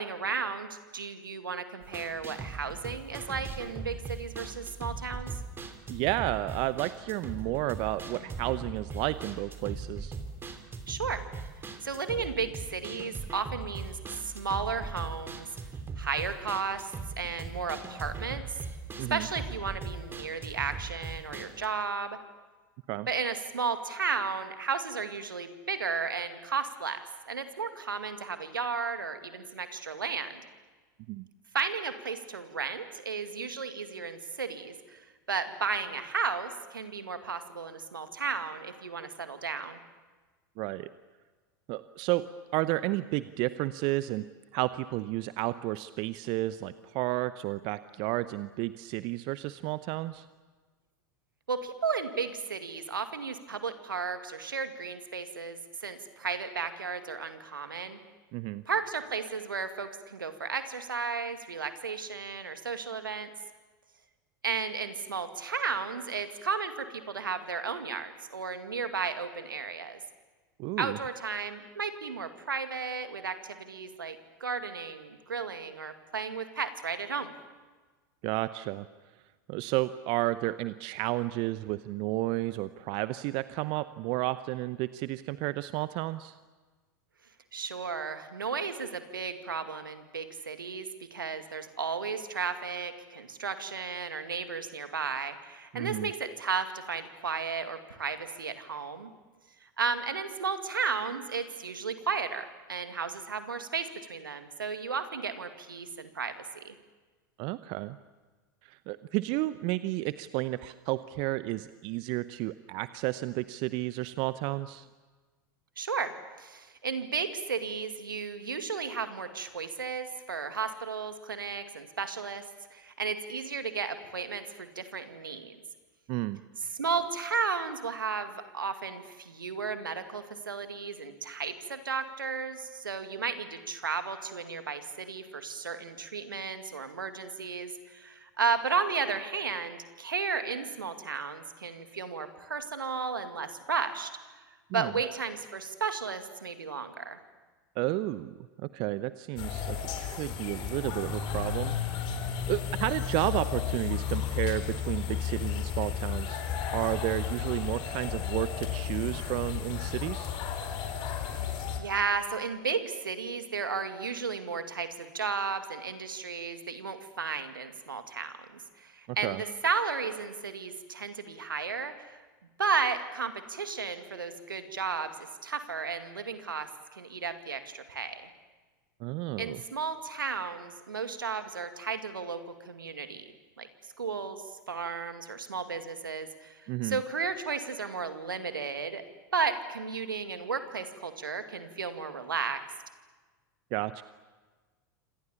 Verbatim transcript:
around, do you want to compare what housing is like in big cities versus small towns? Yeah, I'd like to hear more about what housing is like in both places. Sure. So living in big cities often means smaller homes, higher costs, and more apartments, especially mm-hmm. if you want to be near the action or your job. Okay. But in a small town, houses are usually bigger and cost less, and it's more common to have a yard or even some extra land. Mm-hmm. Finding a place to rent is usually easier in cities, but buying a house can be more possible in a small town if you want to settle down. Right. Uh, So, are there any big differences in how people use outdoor spaces like parks or backyards in big cities versus small towns? Well, people in big cities often use public parks or shared green spaces since private backyards are uncommon. Mm-hmm. Parks are places where folks can go for exercise, relaxation, or social events. And in small towns, it's common for people to have their own yards or nearby open areas. Ooh. Outdoor time might be more private with activities like gardening, grilling, or playing with pets right at home. Gotcha. So, are there any challenges with noise or privacy that come up more often in big cities compared to small towns? Sure. Noise is a big problem in big cities because there's always traffic, construction, or neighbors nearby. And this makes it tough to find quiet or privacy at home. Um, and in small towns, it's usually quieter, and houses have more space between them. So you often get more peace and privacy. Okay. Uh, Could you maybe explain if healthcare is easier to access in big cities or small towns? Sure. In big cities, you usually have more choices for hospitals, clinics, and specialists, and it's easier to get appointments for different needs. Hmm. Small towns will have often fewer medical facilities and types of doctors, so you might need to travel to a nearby city for certain treatments or emergencies. Uh, but on the other hand, care in small towns can feel more personal and less rushed, but Hmm. wait times for specialists may be longer. Oh, okay. That seems like it could be a little bit of a problem. Uh, How do job opportunities compare between big cities and small towns? Are there usually more kinds of work to choose from in cities? Yeah, so in big cities, there are usually more types of jobs and industries that you won't find in small towns. And Okay. the salaries in cities tend to be higher, but competition for those good jobs is tougher and living costs can eat up the extra pay. In Oh, small towns, most jobs are tied to the local community, like schools, farms, or small businesses. So hmm career choices are more limited, but commuting and workplace culture can feel more relaxed. Gotcha.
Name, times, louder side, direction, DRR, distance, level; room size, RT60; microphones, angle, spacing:
voice 1, 0.0-5.4 10.9-11.2 11.8-15.5 16.0-16.9 17.2-18.6 19.0-22.2 23.1-30.4 31.5-39.8 51.5-58.0 58.7-63.3 64.4-70.0 70.8-77.3 87.5-99.1 99.6-106.7 115.8-116.1 116.4-122.4 122.7-125.6 126.8-144.1 144.7-147.2 161.3-172.2 172.6-178.3 179.4-183.3 183.6-189.0 189.3-192.6, right 5 dB, 80° right, 9 dB, 2.2 m, -34 dB
sound 1, 1.8-21.7, right 4 dB, 20° right, 3.1 m, -40 dB
voice 2, 5.9-10.2 19.0-19.3 22.9-23.1 31.1-31.3 40.6-40.9 41.7-42.2 42.5-44.2 44.5-50.3 58.3-58.6 70.6-71.0 78.2-78.9 79.5-86.3 95.7-96.1 107.4-108.0 108.6-114.9 126.1-126.4 144.7-144.9 147.8-148.3 148.6-151.7 152.1-152.2 152.5-156.4 156.7-160.3 169.1-169.4 179.0-179.6 186.7-187.0 193.7-194.0, right 18 dB, 45° right, 15 dB, 0.8 m, -32 dB
sound 2, 149.4-161.8, left 8 dB, 45° left, 4.1 m, -33 dB
28.5 x 26.0 x 7.1 m, 1.3 s
figure-of-eight pair, 85°, 11 cm